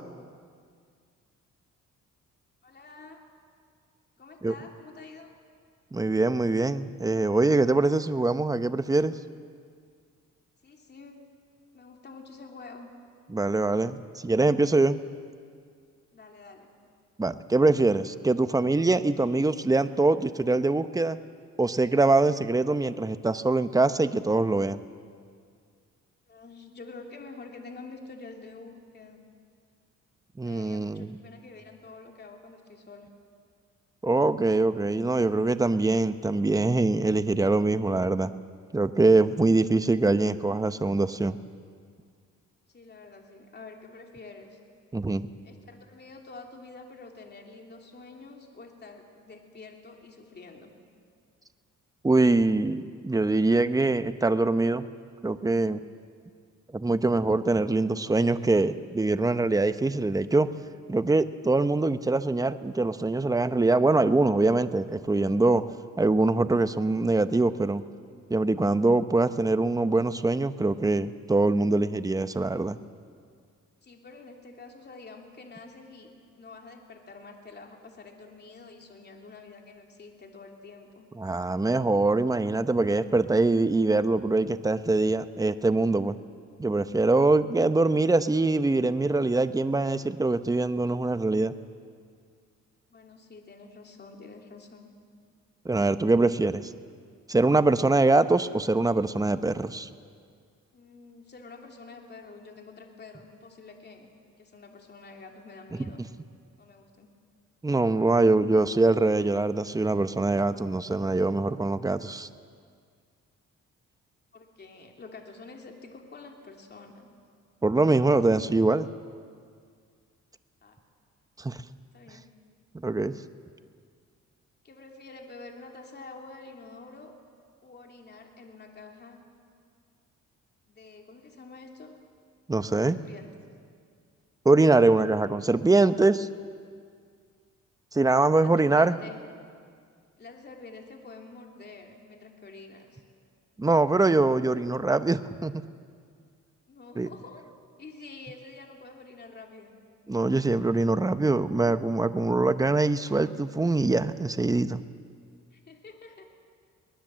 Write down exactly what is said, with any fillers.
Hola, ¿cómo estás? Yo- ¿Cómo te ha ido? Muy bien, muy bien. Eh, oye, ¿qué te parece si jugamos a qué prefieres? Sí, sí, me gusta mucho ese juego. Vale, vale. Si quieres empiezo yo. Dale, dale. Vale, ¿qué prefieres? ¿Que tu familia y tus amigos lean todo tu historial de búsqueda o ser grabado en secreto mientras estás solo en casa y que todos lo vean? Ay, yo creo que mejor que tengan mi historial de búsqueda. Me daría mucha Mm, pena que vieran todo lo que hago cuando estoy sola. ok, ok. No, yo creo que también, también elegiría lo mismo, la verdad. Creo que es muy difícil que alguien escoja la segunda opción. Sí, la verdad, sí. A ver, ¿qué prefieres? Ujú. ¿Estar dormido toda tu vida pero tener lindos sueños o estar despierto y sufriendo? Uy, yo diría que estar dormido. Creo que es mucho mejor tener lindos sueños que vivir una realidad difícil. De hecho, creo que todo el mundo quisiera soñar y que los sueños se le hagan realidad. Bueno, algunos, obviamente, excluyendo algunos otros que son negativos, pero siempre y cuando puedas tener unos buenos sueños, creo que todo el mundo elegiría eso, la verdad. Sí, pero en este caso, o sea, digamos que naces y no vas a despertar más, te la vas a pasar es dormido y soñando una vida que no existe todo el tiempo. Ah, mejor, imagínate, para que despertar y, y ver lo cruel que está este día, este mundo, pues. Yo prefiero que dormir así y vivir en mi realidad. ¿Quién va a decir que lo que estoy viendo no es una realidad? Bueno, sí, tienes razón, tienes razón. Pero a ver, ¿tú qué prefieres? ¿Ser una persona de gatos o ser una persona de perros? Mm, ser una persona de perros. Yo tengo tres perros. Es posible que, que sea una persona de gatos. Me dan miedo, no, no me gustan. No, bueno, yo, yo soy al revés, yo la verdad soy una persona de gatos, no sé, me la llevo mejor con los gatos. Porque los gatos son escépticos con las personas. Por lo mismo, yo también soy igual. Ah, está bien. Ok. ¿Qué prefieres, beber una taza de agua del inodoro o orinar en una caja de, ¿cómo es que se llama esto? No sé. Serpientes. Orinar en una caja con serpientes. Si nada más ves Las orinar. serpientes, las serpientes te pueden morder mientras que orinas. No, pero yo, yo orino rápido. No. Sí. ¿Y si ese día no puedes orinar rápido? No, yo siempre orino rápido. Me acumu- acumulo la gana y suelto, fum, y ya, enseguidito.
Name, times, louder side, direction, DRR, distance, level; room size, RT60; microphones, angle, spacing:
voice 1, 2.6-3.2 4.2-5.3 10.6-11.2 11.7-12.9 16.1-16.7 26.3-29.2 30.4-33.1 42.7-44.6 45.4-50.7 73.8-81.1 92.9-94.9 100.7-106.0 106.6-107.1 114.3-117.1 120.6-120.8 121.9-122.3 124.6-127.1 127.6-129.2 130.7-131.9 132.7-133.3 138.4-139.2 140.2-143.0 146.7-147.4 147.8-149.7 155.5-156.3, left 3 dB, 35° left, 2 dB, 3.0 m, -47 dB
voice 2, 5.9-9.2 13.3-14.0 14.2-15.0 17.2-21.2 21.6-24.8 30.4-31.1 34.0-38.3 38.7-41.4 44.9-45.3 52.0-54.9 55.2-55.8 56.7-60.5 60.9-65.6 66.0-67.8 68.3-72.8 81.2-86.2 86.6-91.5 95.6-96.7 97.3-99.9 107.6-112.3 117.6-118.9 121.4-121.6 122.7-123.2 132.5-133.0 134.4-136.3 137.9-139.0 143.6-145.7 147.0-147.1 150.1-154.8, right 2 dB, 10° right, 11 dB, 0.9 m, -23 dB
23.0 x 20.0 x 7.6 m, 2.1 s
cardioid pair, 90°, 30 cm